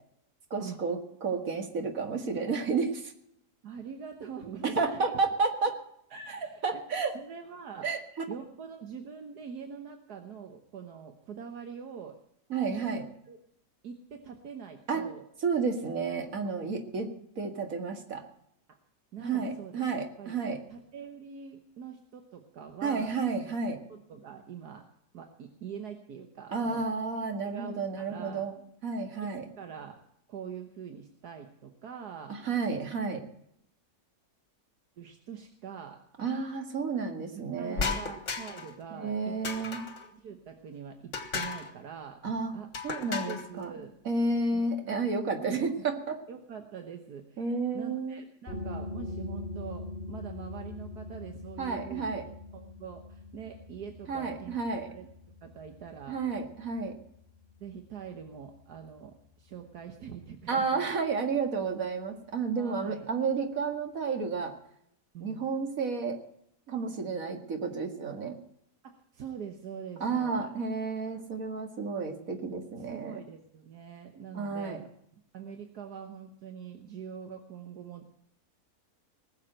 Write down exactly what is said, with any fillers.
少しこう貢献してるかもしれないです。ありがとうございます。それはよっぽど自分で家の中のこのこだわりをはいはい。言って立てないあ、と、そうですね。あの、言言って立てました。あ、なんはい、かそうです。やっはい、ぱりはい。縦売りの人とかはい、は、はい、そういうこはい。とが今、まあ、い言えないっていうか、あの、ああ、な違るほど、うなるほから、ど。はい、いつはい。からこういうふうにしたいとか、はい、はい。いう人しか、ああ、そうなんですなかなね。かタイルへが一え。般住宅には行ってないから、あ、あ、そうなんでいいですか。えす。え、あ、よかったです。よかったです。えなので、え。なんか、もし本当、まだ周りの方でそうはい、いうはい。今後、ね、家とかはい、を建はい。設されてる方いたら、はい、はい。ぜひタイルも、あの、紹介してみてくだああ、さい。はい、ありがとうございます。あ、でもアメ、アはい。メリカのタイルがうん。日本製かもしれないっていうことですよね。あ、そうです、そうです。ああ、へえ、それはすごい素敵ですすごいね。ですね。なので、はい。アメリカは本当に需要が今後も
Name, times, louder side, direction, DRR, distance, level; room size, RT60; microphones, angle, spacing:
voice 1, 0.5-3.1 4.6-5.8 6.3-7.1 7.8-8.0 12.5-13.0 14.9-15.1 15.4-17.1 17.4-18.2 19.2-20.6 22.8-23.8 26.5-28.5 28.8-29.5 32.3-33.2 36.2-38.0 38.9-39.8 42.2-42.5 42.8-43.7 44.1-46.2 47.4-48.2 51.6-52.3 54.1-54.9 56.1-57.0 60.5-64.5 65.2-66.2 66.7-68.4 70.0-73.2 74.3-74.8, right 4 dB, 55° right, 5 dB, 2.4 m, -31 dB
voice 2, 3.6-5.2 6.1-6.8 7.1-7.9 8.3-12.2 12.7-13.4 13.8-15.2 18.7-18.8 19.1-19.8 20.2-20.4 20.7-23.2 23.9-24.9 25.1-26.9 27.4-28.5 29.6-30.0 30.3-32.4 35.0-36.0 37.6-39.4 39.8-42.2 42.5-42.7 43.1-44.0 44.5-45.6 46.3-47.4 47.7-52.1 52.5-54.6 54.9-55.1 55.4-56.2 57.6-60.9 62.5-63.1 65.1-65.5 68.8-70.5 72.8-74.9 75.3-78.0, right 7 dB, 75° right, 5 dB, 1.7 m, -44 dB
sound 1, 37.8-38.7 39.4-40.1 41.1-41.7 42.7-43.5, left 5 dB, 50° left, 1.9 m, -34 dB
sound 2, 48.5-59.8, left 2 dB, 10° right, 7.8 m, -43 dB
19.5 x 7.4 x 7.7 m, 0.74 s
omnidirectional pair, 1.7 m